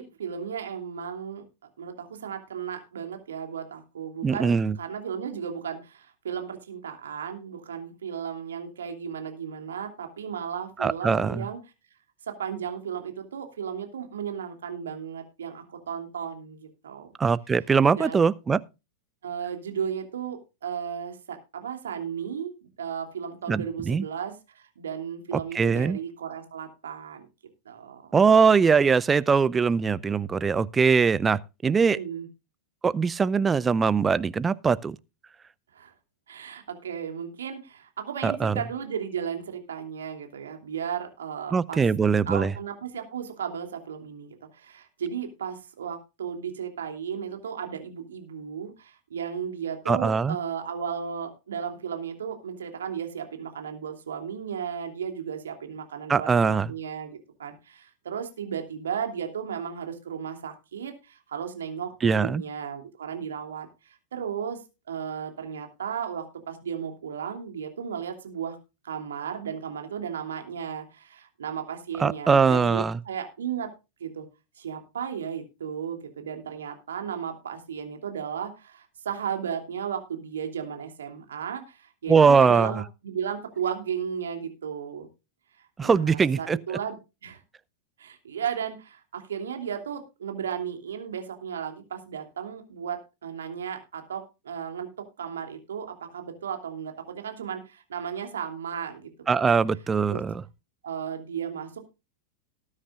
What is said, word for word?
Filmnya emang, e menurut aku sangat kena banget ya buat aku. Bukan Mhm. karena filmnya juga bukan film percintaan, bukan film yang kayak gimana-gimana, tapi malah film Heeh. yang sepanjang film itu tuh, filmnya tuh menyenangkan banget yang aku tonton gitu. Oke, film apa tuh, Dan, Mbak? eee, judulnya tuh, eee, sa apa, Sunny, eee, film tahun dua ribu Sunny? sebelas dan filmnya tuh Oke. dari Korea Selatan gitu. Oh, iya iya, saya tahu filmnya, film Korea, oke. Nah, ini Mhm. kok bisa ngena sama Mbak nih, kenapa tuh? Oke, mungkin aku pengen cerita Heeh. dulu dari jalan ceritanya gitu ya, biar, eee, pas Oke, boleh tahu boleh. kenapa sih aku suka banget sama film ini gitu. Jadi pas waktu diceritain itu tuh ada ibu-ibu yang dia tuh, Heeh. eee, awal dalam filmnya itu menceritakan dia siapin makanan buat suaminya, dia juga siapin makanan buat Heeh. anaknya gitu kan. Terus tiba-tiba dia tuh memang harus ke rumah sakit, harus nengok Iya. ibunya gitu karena dirawat. Terus, eee, ternyata waktu pas dia mau pulang, dia tuh ngelihat sebuah kamar dan kamar itu ada namanya, nama pasiennya. Terus dia tuh Heeh. kayak inget gitu, "Siapa ya itu?" Gitu, dan ternyata nama pasien itu adalah sahabatnya waktu dia zaman SMA, yaitu dia adalah Wah. dibilang ketua gengnya gitu. Oh, Nah, geng. saat itulah iya, dan akhirnya dia tuh ngeberaniin besoknya lagi pas dateng buat, eee, nanya atau, eee, ngetuk kamar itu apakah betul atau enggak, takutnya kan cuman namanya sama gitu kan. Heeh, Terus, betul. eee, dia masuk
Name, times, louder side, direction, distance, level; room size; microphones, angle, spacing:
voice 1, 0.0-11.6 12.3-17.1 17.9-18.2 19.2-22.5 22.8-27.3 27.6-28.1 31.9-32.3 35.7-35.9 36.3-41.8 42.3-64.6 64.9-68.6 68.8-73.7 74.0-74.3 74.6-85.1 85.6-87.4 88.0-94.9 95.2-99.1 99.4-99.6 100.1-100.2 100.8-101.9, right 7 dB, 65° right, 2.8 m, -35 dB
voice 2, 4.2-4.7 10.8-11.5 17.2-18.6 23.5-24.0 25.5-26.0 28.1-32.0 32.8-35.0 38.2-38.5 41.5-42.5 49.9-50.4 56.1-56.7 62.0-62.4 72.0-73.0 82.1-82.7 85.8-86.6 99.3-100.4, right 5 dB, 15° right, 0.5 m, -22 dB
19.5 x 9.8 x 2.5 m
figure-of-eight pair, 90°, 0 cm